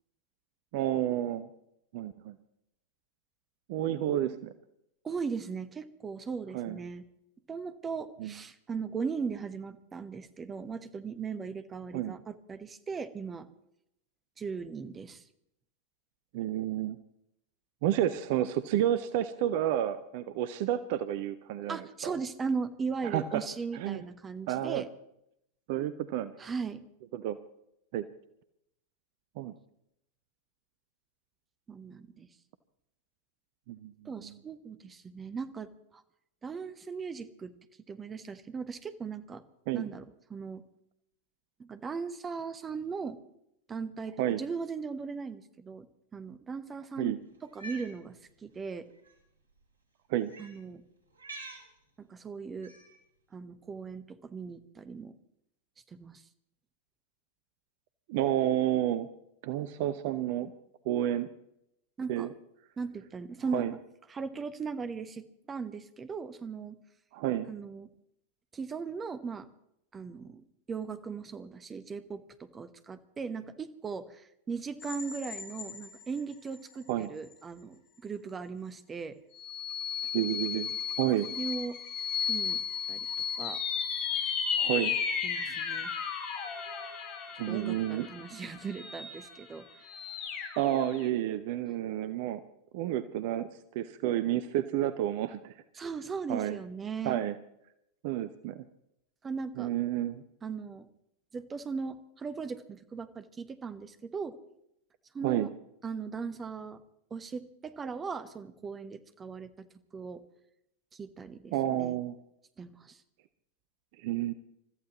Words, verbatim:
ああ、はいはい。多い方ですね。多いですね。結構そうではい。すね。もともと、うん、あの、ごにんで始まったんですけど、まあちょっとにメンバー入れ替わりはい。があったりして、今、じゅうにんです。えー、もしかしてその卒業した人が、なんか推しだったとかいう感じなんあ、ですか？ そうです。あの、いわゆる推しみたいな感ああ、じで、そういうことなんですね。はい。なるほど。はい。そうそうなんです。うあとはそんうですね。なんか、あダンスミュージックって聞いて思い出したんですけど、私結構なんか、はい。なんだろう、その、なんかダンサーさんの団体とか、はい。自分は全然踊れないんですけど、あの、ダンサーさんはい。とか見るのが好きで、はい。あの、なんかそういう、あの、公演とか見に行ったりもしてます。おー、ダンサーさんの公演っなんか、て、なんて言ったらいいんだその、はい。ハロプロつながりで知ったんですけど、その、はい。あの、既存の、まあ、あの、洋楽もそうだし、J-ジェイポップ とかを使って、なんか一個にじかんぐらいのなんか演劇を作っはい。へてるあのグループがありまして、え、はい。それを見に行ったりとかはい。してますね。ちょっうと音楽からーん。話がずれたんですけど、ああ、いえいえ、全然全然、もう、音楽とダンスってすごい密接だと思うんで。そうそうですよはい。ね。はい。そうですね。なんえか、ー、あの、ずっとその、ハロープロジェクトの曲ばっかり聴いてたんですけど、そはい。の、あの、ダンサーを知ってからは、その公演で使われた曲を聴いたりであすね、あ、してます。えー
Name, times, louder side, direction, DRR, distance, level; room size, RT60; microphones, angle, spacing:
voice 1, 0.7-1.5 1.9-2.4 3.7-4.5 6.5-6.8 8.2-8.3 11.9-12.1 16.3-17.0 17.8-22.1 23.0-23.4 23.7-24.0 24.5-24.8 25.7-26.3 27.1-27.4 27.9-28.1 29.4-29.5 33.7-33.9 34.2-34.4 39.7-39.9 44.2-44.4 47.0-47.2 50.1-50.3 58.1-59.1 59.4-60.5 60.9-61.3 62.1-62.3 63.5-63.7 67.1-67.5 76.9-77.1 80.1-80.7 81.0-81.3 84.6-85.0 87.4-88.1 90.6-92.4 92.7-93.5 93.7-95.5 96.3-96.6 97.0-97.3 98.0-98.6 99.6-100.2 105.2-105.5 111.5-112.2 114.0-114.3, right 12 dB, 50° right, 14 dB, 0.7 m, -30 dB
voice 2, 5.0-7.0 7.5-13.5 14.4-15.2 21.7-24.9 26.4-26.8 31.7-32.3 34.0-36.0 36.4-37.5 37.9-39.4 39.7-40.0 40.3-40.6 41.6-43.2 43.7-45.9 46.1-47.2 47.5-48.9 50.4-50.8 52.0-52.7 53.3-55.2 55.9-56.2 62.0-62.3 62.8-63.6 64.1-66.8 67.5-67.9 68.5-69.5 69.9-70.4 70.7-79.2 81.3-81.8 82.3-82.6 82.9-83.1 83.4-83.6 85.2-85.9 87.5-89.6 95.7-97.2 99.2-99.7 100.4-100.8 101.3-104.3 105.1-105.5 105.8-106.8 107.1-109.7 109.9-110.2 110.9-112.0 112.6-113.0, right 5 dB, 20° right, 12 dB, 1.2 m, -38 dB
Cat, 47.4-47.9 49.0-49.1 50.3-50.6 51.2-51.7 52.6-53.0, right 2 dB, 90° left, 3.9 m, -45 dB
sound 1, 74.8-76.8 77.3-77.4 79.4-91.1, left 7 dB, 45° left, 3.0 m, -35 dB
29.5 x 14.0 x 3.1 m, 0.78 s
figure-of-eight pair, 90°, 0 cm